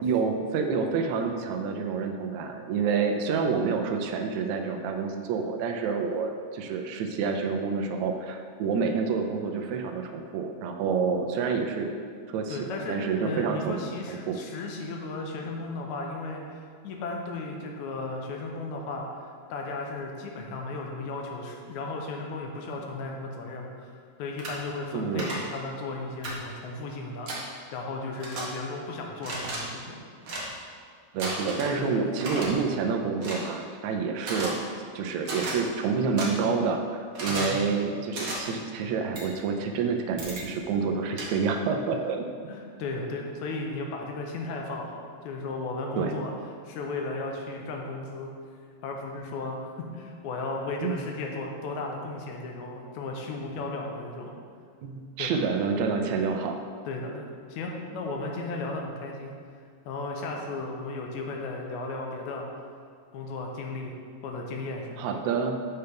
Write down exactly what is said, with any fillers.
有非有非常强的这种认同感，因为虽然我没有说全职在这种大公司做过，但是我就是实习啊、学生工的时候，我每天做的工作就非常的重复，然后虽然也是车对，但企，但是是就非常重呃你说实重复。实习和学生工的话，因为一般对这个学生工的话，大家是基本上没有什么要求，是然后学生工也不需要承担什么责任嘛，所以一般就会分配给他嗯，们做一些这种重复性的，然后就是他员工不想做的这种事情。对，是的，但是我其实我目前的工作呢，它也是就是也是重复性蛮高的，因为就是其实其实哎，我我其实真的感觉就是工作都是一个样。对的，对的，所以你就把这个心态放好，就是说我们工对，作是为了要去赚工资，而不是说我要为这个世界做多大的贡献，这种这么虚无缥缈的这种，对吧？是的，能赚到钱就好。对的，对的。行，那我们今天聊得很开心，然后下次我们有机会再聊聊别的工作经历或者经验什么的。好的。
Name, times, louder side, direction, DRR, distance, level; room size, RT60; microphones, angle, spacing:
voice 1, 0.0-12.0 12.3-13.8 14.1-14.4 24.9-25.4 31.1-34.6 34.9-42.3 46.0-46.1 50.8-51.0 54.8-56.6 65.0-65.6, right 5 dB, 80° right, 4 dB, 1.9 m, -28 dB
voice 2, 12.5-30.0 31.7-32.0 37.3-37.6 42.5-46.3 46.7-48.3 48.8-49.7 49.9-54.3 55.2-55.4 56.8-59.3 59.9-62.5 63.1-63.9 64.2-65.1, left 3 dB, 85° left, 1 dB, 2.1 m, -35 dB
sound 1, 24.4-24.5 25.2-25.3 26.2-26.4 27.3-27.4 28.2-28.4 29.2-29.6 30.2-30.4 31.2-31.7 32.2-32.5 33.2-33.4 34.2-34.5 35.2-35.5 36.2-36.3 37.2-37.5 38.1-38.4 39.2-39.3 40.2-40.4 41.2-41.3, right 2 dB, 55° right, 0.9 m, -33 dB
7.7 x 5.6 x 3.4 m, 2.1 s
omnidirectional pair, 3.3 m